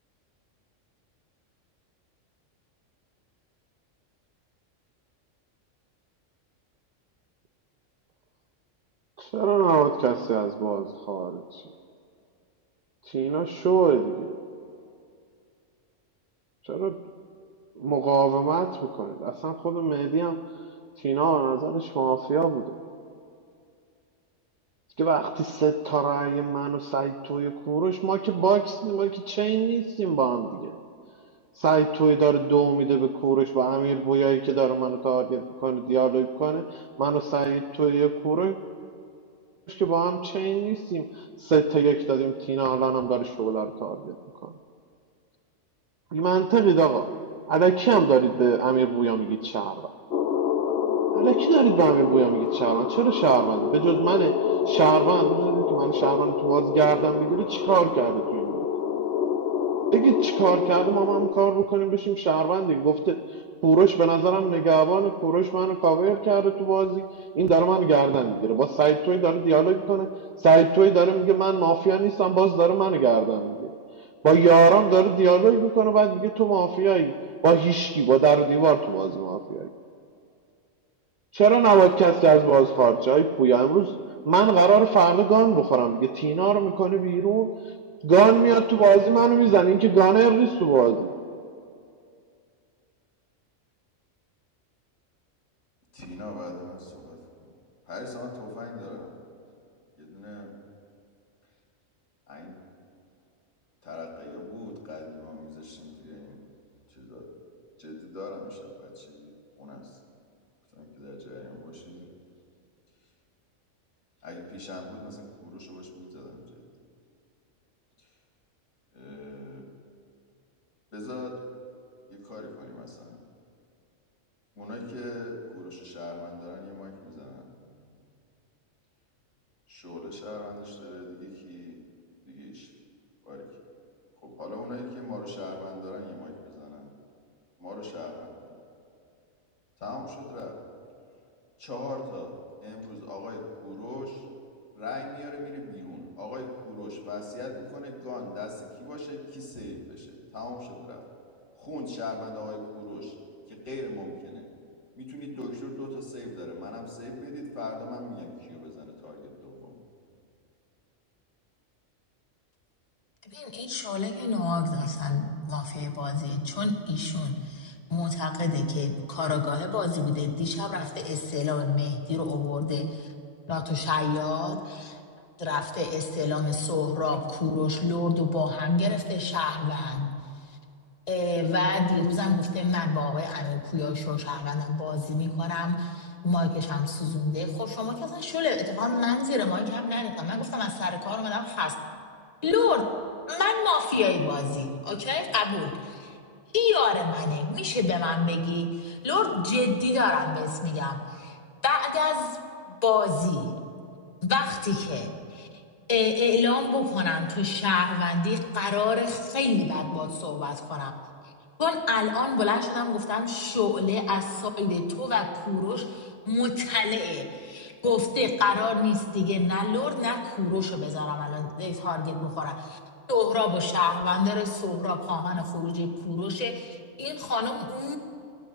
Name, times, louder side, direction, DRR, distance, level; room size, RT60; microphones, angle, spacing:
voice 1, 9.2-11.6 13.1-14.3 16.7-17.0 17.8-20.4 21.0-22.8 25.0-30.8 31.6-38.6 39.7-44.2 44.4-44.6 46.1-47.1 47.5-49.9 51.1-58.7 59.9-63.2 63.6-67.1 67.4-70.1 70.4-73.7 74.2-77.1 77.4-79.7 81.3-84.0 84.3-87.5 88.0-91.1, right 6 dB, 70° right, 9 dB, 0.4 m, -21 dB
sound 1, 50.1-61.3, left 8 dB, 60° left, 0.8 m, -26 dB
voice 2, 95.9-97.2 97.9-99.1 100.0-100.5 102.3-102.5 103.8-106.4 106.9-107.3 107.8-109.3 109.6-110.0 110.7-112.1 114.2-116.6 118.9-119.6 120.9-121.3 122.1-123.2 124.6-128.0 129.7-131.8 132.3-132.7 133.2-133.4 134.2-136.9 137.6-138.5 139.8-140.5 141.6-142.3 142.6-144.3 144.7-151.0 151.6-153.2 153.5-154.5 155.0-159.7, left 2 dB, 90° left, 1 dB, 2.8 m, -40 dB
voice 3, 163.3-173.1 173.5-175.0 175.4-180.1 181.1-191.7 192.4-192.9 193.3-196.1 196.5-201.4 201.6-202.3 202.8-203.5 204.2-205.5 205.9-210.9 211.6-222.8 223.1-228.0, left 4 dB, 35° left, 4 dB, 1.1 m, -27 dB
15.0 x 8.0 x 9.9 m, 2.4 s
omnidirectional pair, 1.3 m